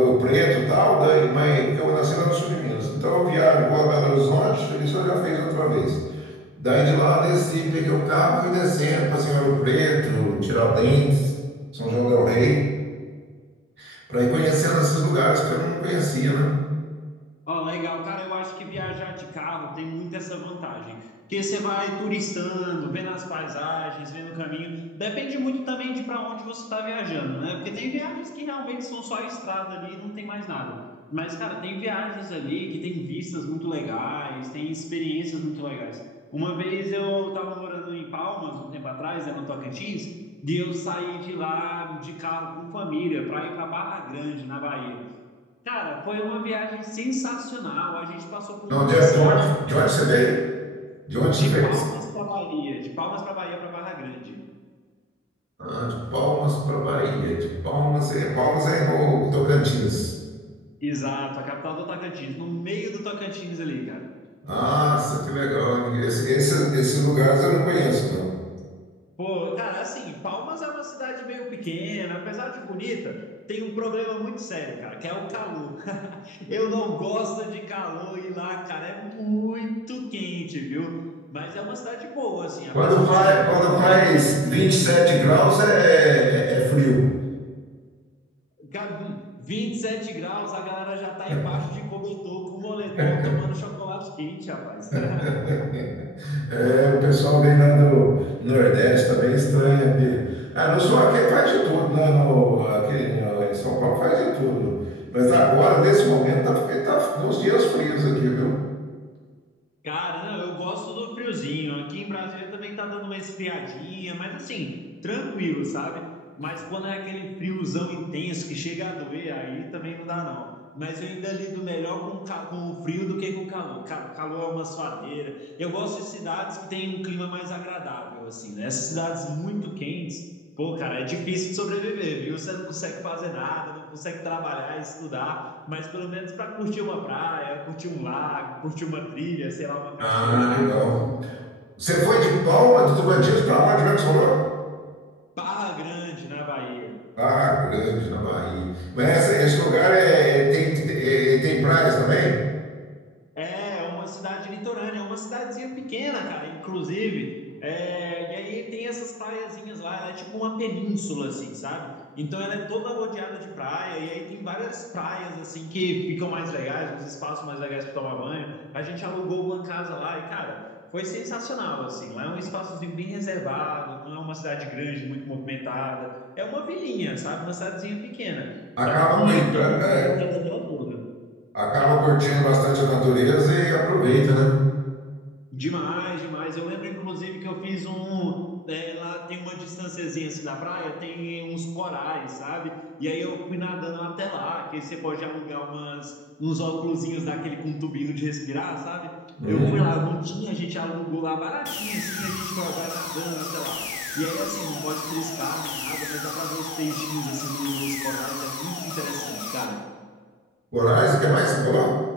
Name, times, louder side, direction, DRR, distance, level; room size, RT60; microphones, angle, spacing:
voice 1, 0.0-6.3 6.6-11.3 11.7-12.6 13.8-16.5 48.7-50.4 51.1-51.8 55.6-60.1 64.4-68.3 82.7-87.1 91.3-91.6 92.9-93.3 94.9-104.8 105.1-108.6 140.0-141.0 141.8-144.4 147.2-152.4 178.8-180.1 181.5-184.6 199.4-199.8 210.7-211.9, right 1 dB, 65° right, -4 dB, 2.6 m, -19 dB
voice 2, 17.5-30.8 31.1-36.0 36.3-40.1 40.4-45.0 45.7-49.4 51.3-54.4 60.8-64.1 69.2-73.2 73.5-80.9 81.3-85.0 88.6-95.6 109.8-114.8 115.0-116.0 116.4-120.5 120.7-130.2 130.6-135.4 135.7-141.2 145.4-147.0 153.4-157.3 157.6-168.5 168.7-170.6 170.9-176.1 176.4-178.5 178.9-181.0 185.5-188.4 188.7-196.1 196.4-199.1 199.4-203.8 204.1-209.8, left 1 dB, 45° left, 2 dB, 1.0 m, -30 dB
sound 1, 201.6-209.6, left 5 dB, 75° left, 1.0 m, -33 dB
10.5 x 7.0 x 3.1 m, 1.5 s
head